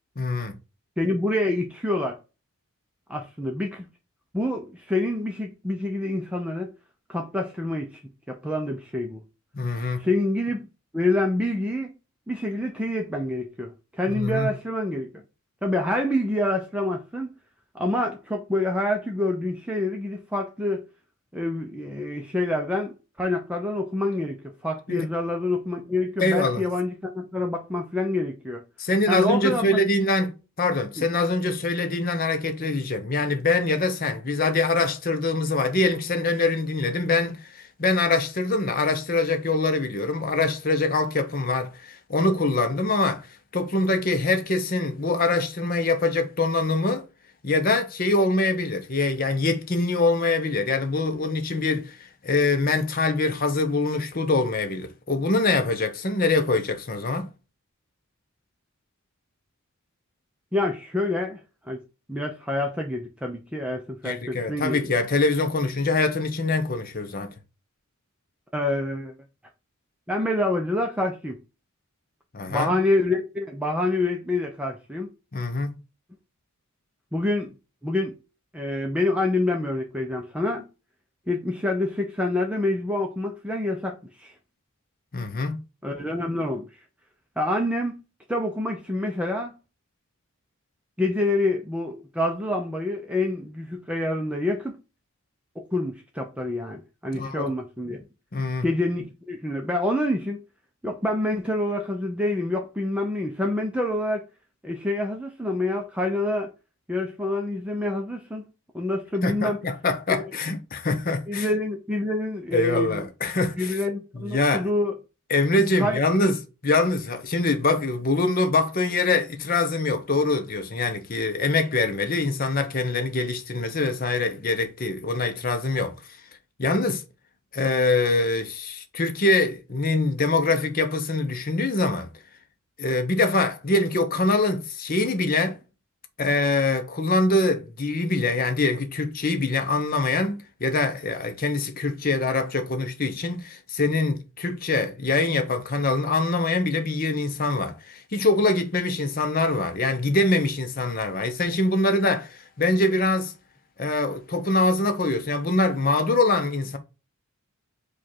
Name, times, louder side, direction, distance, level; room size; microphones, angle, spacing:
voice 1, 0.2-0.5 9.5-10.0 14.1-14.5 24.9-25.0 26.2-26.6 28.8-30.3 30.6-43.3 43.5-47.1 47.4-57.3 64.0-67.3 72.3-72.8 75.3-75.7 85.1-85.6 97.1-97.5 98.3-98.7 109.2-111.5 112.5-113.7 114.1-114.7 115.3-116.4 116.6-125.9 126.6-127.0 127.5-132.1 132.8-135.6 136.2-140.4 140.6-153.3 153.8-156.8, left 3 dB, 40° left, 0.7 m, -24 dB
voice 2, 1.0-2.2 3.1-3.9 4.3-6.7 7.1-7.9 8.3-9.2 10.0-10.6 10.9-11.9 12.3-15.1 15.6-17.3 17.7-20.8 21.3-24.4 24.6-28.6 29.1-29.8 31.0-31.1 60.5-61.4 61.7-61.8 62.1-64.9 68.5-69.1 70.1-71.4 72.5-75.1 77.1-77.5 77.8-78.2 78.5-80.7 81.3-84.3 85.8-86.7 87.4-88.0 88.3-89.5 91.0-94.8 95.6-98.0 98.6-100.4 100.8-104.3 104.6-106.5 106.9-108.5 108.7-109.6 110.1-110.2 111.3-113.0 113.6-114.9 115.8-116.0, left 2 dB, 5° right, 0.6 m, -27 dB
5.0 x 2.4 x 4.3 m
head